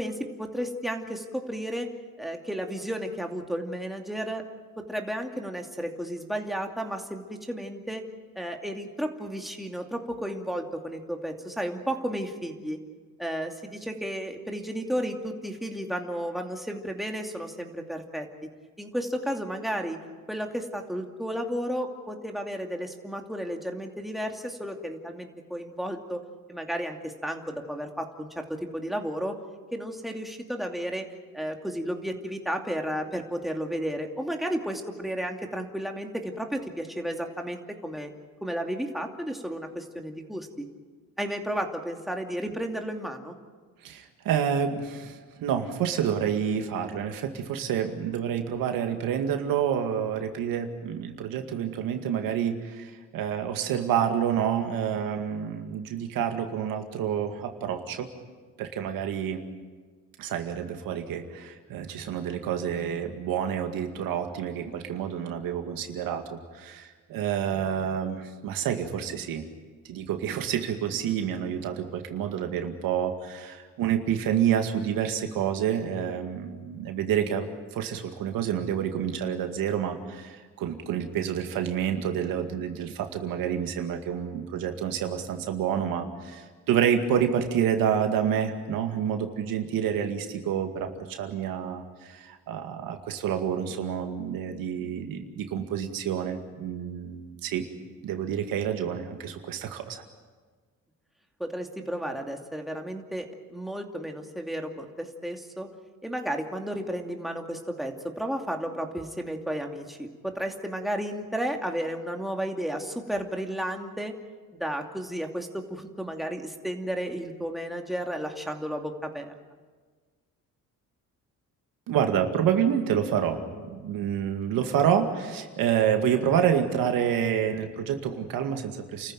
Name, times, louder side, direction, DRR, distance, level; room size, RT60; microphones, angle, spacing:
voice 1, 0.0-1.9 2.2-4.4 4.8-8.0 8.4-12.8 13.2-18.3 18.8-20.0 20.3-29.4 29.7-31.1 31.3-38.1 38.4-40.7 41.2-43.3 101.4-105.7 106.0-114.2 114.5-119.3, equal, ahead, 2 dB, 2.5 m, -33 dB
voice 2, 43.8-58.1 58.6-59.4 60.2-69.4 69.8-97.6 98.0-100.0 121.9-129.1, right 8 dB, 90° right, 5 dB, 2.2 m, -28 dB
29.5 x 14.5 x 9.1 m, 1.4 s
cardioid pair, 105°, 33 cm